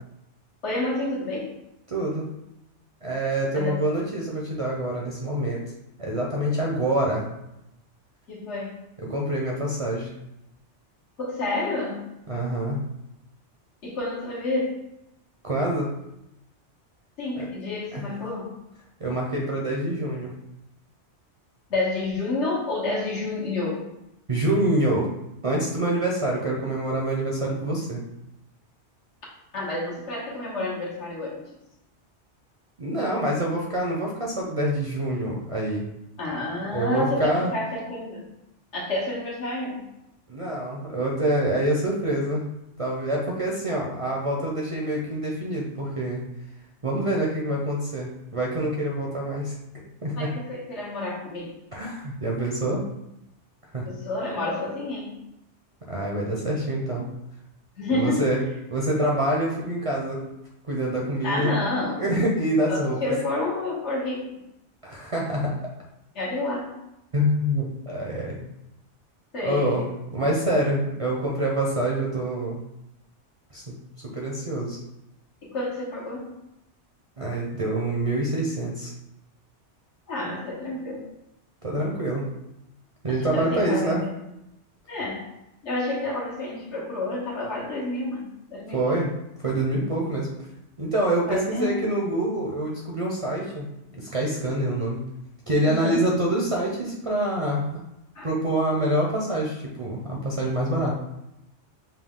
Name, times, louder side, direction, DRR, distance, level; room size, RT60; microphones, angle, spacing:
voice 1, 0.6-1.6 3.5-3.8 8.3-8.8 11.2-12.1 13.8-14.8 17.2-18.5 21.7-23.9 29.5-31.4 36.2-38.2 38.7-39.8 50.1-51.5 53.9-55.2 57.8-58.3 61.2-62.0 62.7-64.4 66.1-66.8 69.3-69.9 75.4-76.4 80.1-81.0 83.1-84.1 84.9-85.3 85.6-89.0 91.3-91.8 95.7-96.0 98.1-98.3, left 2 dB, 75° left, -4 dB, 1.5 m, -29 dB
voice 2, 1.9-2.3 3.0-5.6 6.0-7.3 9.0-10.1 12.3-12.8 15.4-15.9 17.3-17.5 17.9-18.0 19.0-20.3 24.3-25.1 25.4-28.0 32.8-35.9 36.7-37.5 40.3-42.5 42.8-46.2 46.8-49.6 50.0-50.3 51.7-52.9 53.7-53.9 55.9-57.1 57.9-58.4 58.7-60.3 60.7-61.6 62.0-63.1 64.8-65.6 67.1-68.4 69.3-72.6 73.5-73.8 74.0-74.8 77.2-78.9 81.6-82.3 83.0-84.0 88.7-89.1 89.4-90.3 90.8-95.0 95.5-97.8 98.2-100.9, right 1 dB, 40° right, -3 dB, 0.5 m, -26 dB
5.4 x 2.3 x 3.6 m, 0.87 s
omnidirectional pair, 1.2 m